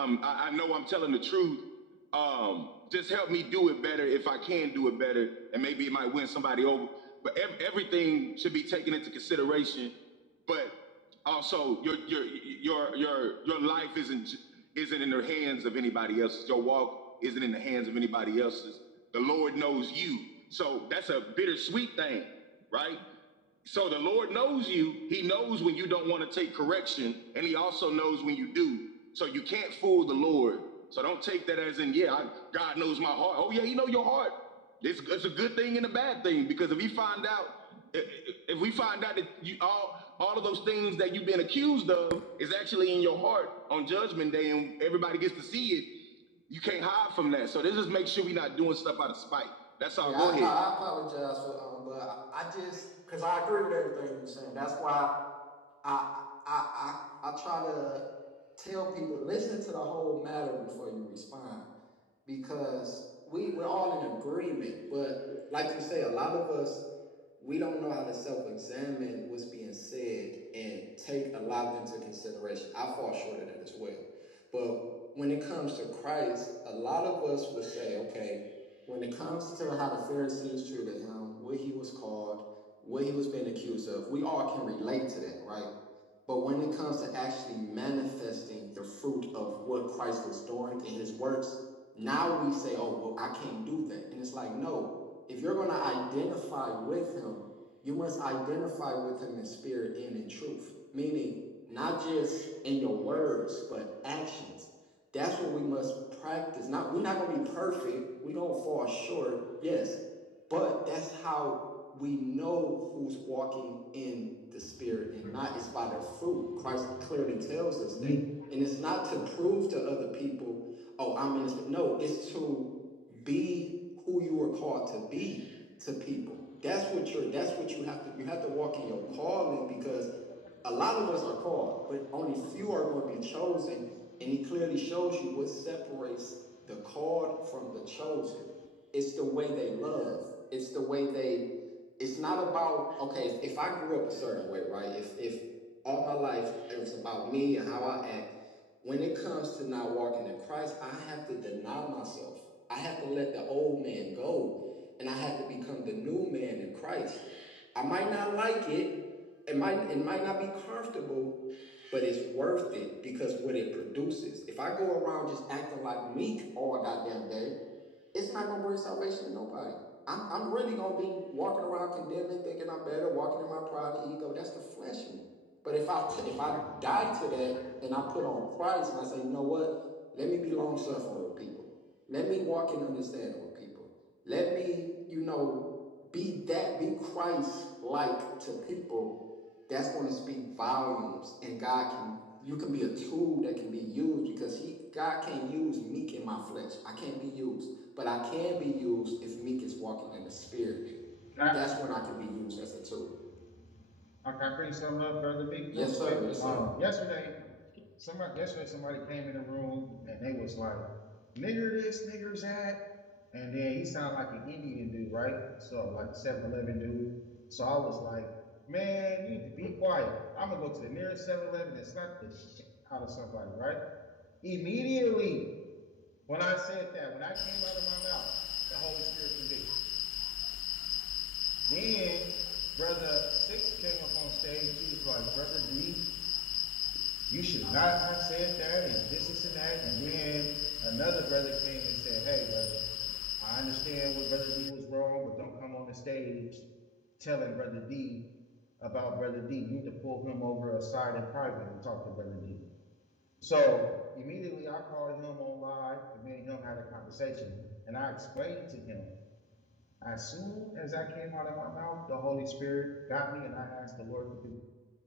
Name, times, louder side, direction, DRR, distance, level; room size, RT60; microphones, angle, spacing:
voice 1, 0.0-1.6 2.1-9.9 10.5-10.7 11.2-14.4 14.8-16.9 17.2-18.8 19.1-20.3 20.5-22.3 22.7-23.0 23.7-28.8 29.1-30.6 30.9-34.3 34.8-37.5 37.9-46.1 46.5-49.5 49.8-50.5, right 6 dB, 55° right, 11 dB, 0.3 m, -30 dB
voice 2, 50.0-55.1 55.8-57.0 57.2-58.1 58.6-61.7 62.3-63.0 63.3-66.8 67.4-74.0 74.5-74.8 75.1-78.4 78.9-82.4 82.8-85.7 86.3-91.6 91.9-94.9 95.3-97.4 97.8-101.3 101.7-104.6 105.1-110.0 110.5-111.6 111.9-118.1 118.5-120.6 121.0-122.7 123.1-123.7 124.1-130.1 130.6-133.8 134.2-136.3 136.7-138.4 138.9-140.2 140.5-141.4 142.0-145.4 145.8-148.2 148.8-152.4 152.7-154.5 155.0-158.9 159.5-167.6 168.1-169.8 170.1-175.2 175.6-177.6 177.8-179.7 180.1-181.7 182.1-183.9 184.2-185.6 186.1-189.1 189.7-192.1 192.4-197.7 198.0-200.8 201.5-203.2 205.7-206.6, equal, 5° right, -2 dB, 2.5 m, -35 dB
voice 3, 114.6-115.3 117.9-118.5 128.2-128.3 128.8-129.2 130.5-130.7 134.2-134.3 136.6-136.7 176.5-176.6 200.4-200.5 201.3-201.6 203.6-203.7 204.2-207.5 208.0-210.9 211.3-212.8 213.3-217.1 217.5-218.3 218.7-223.8 224.4-225.4 226.3-228.3 228.7-229.6 231.7-232.2 232.8-236.0 237.3-240.5 240.8-242.8 243.4-246.6 247.2-248.2 248.8-252.6 253.4-253.8 254.1-259.1 260.0-264.5, left 1 dB, 35° left, 4 dB, 1.3 m, -36 dB
sound 1, 227.3-244.7, left 16 dB, 85° left, 0.3 m, -35 dB
9.6 x 9.2 x 7.6 m, 1.4 s
head